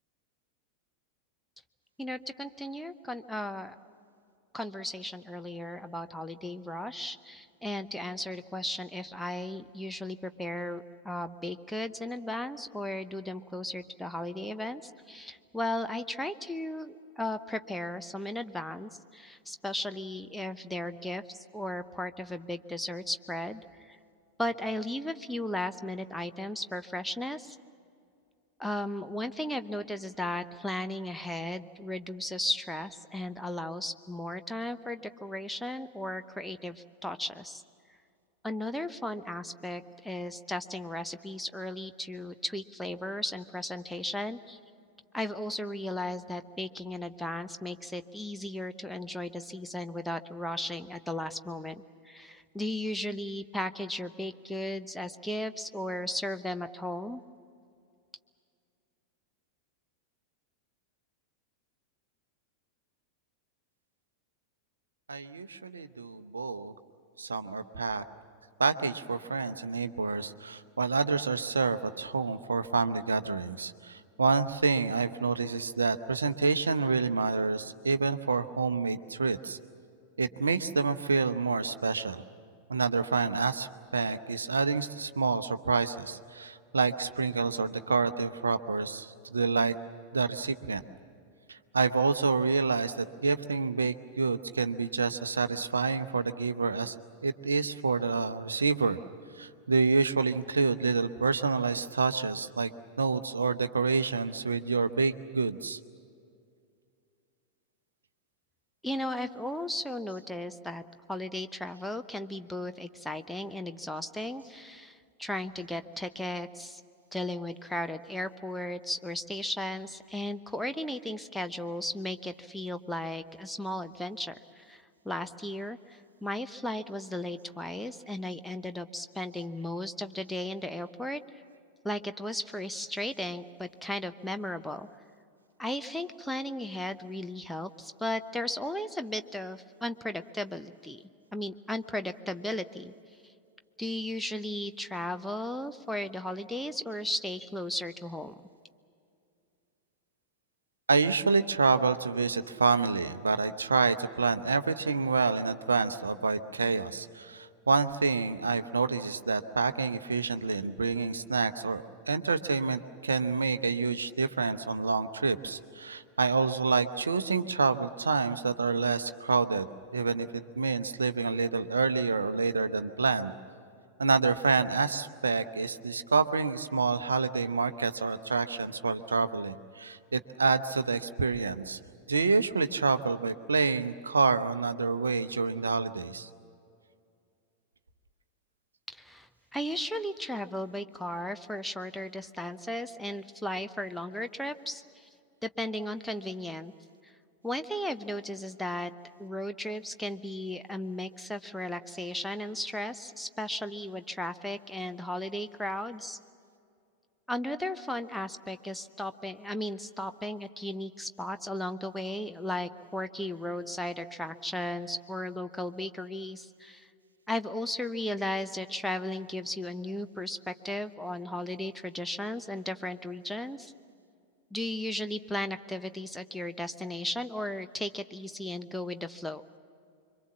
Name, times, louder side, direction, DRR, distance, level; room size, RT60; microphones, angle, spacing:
voice 1, 2.0-3.7 4.5-24.0 24.4-27.6 28.6-37.6 38.4-44.6 45.1-57.2 108.8-110.8 111.1-116.8 117.1-131.2 131.8-134.9 135.6-141.0 141.3-142.9 143.8-148.3 188.9-195.1 195.4-196.7 197.4-198.9 199.2-206.2 207.3-216.9 217.3-223.7 224.5-229.4, left 1 dB, 5° left, 8 dB, 0.9 m, -36 dB
voice 2, 65.1-66.7 67.2-68.0 68.6-79.6 80.2-82.2 82.7-89.7 90.1-90.8 91.5-96.9 97.2-99.0 99.3-102.7 103.0-105.8 150.9-173.3 174.0-181.8 182.1-186.3, right 4 dB, 75° right, 11 dB, 0.8 m, -28 dB
26.0 x 24.0 x 7.3 m, 2.5 s
figure-of-eight pair, 90°, 0 cm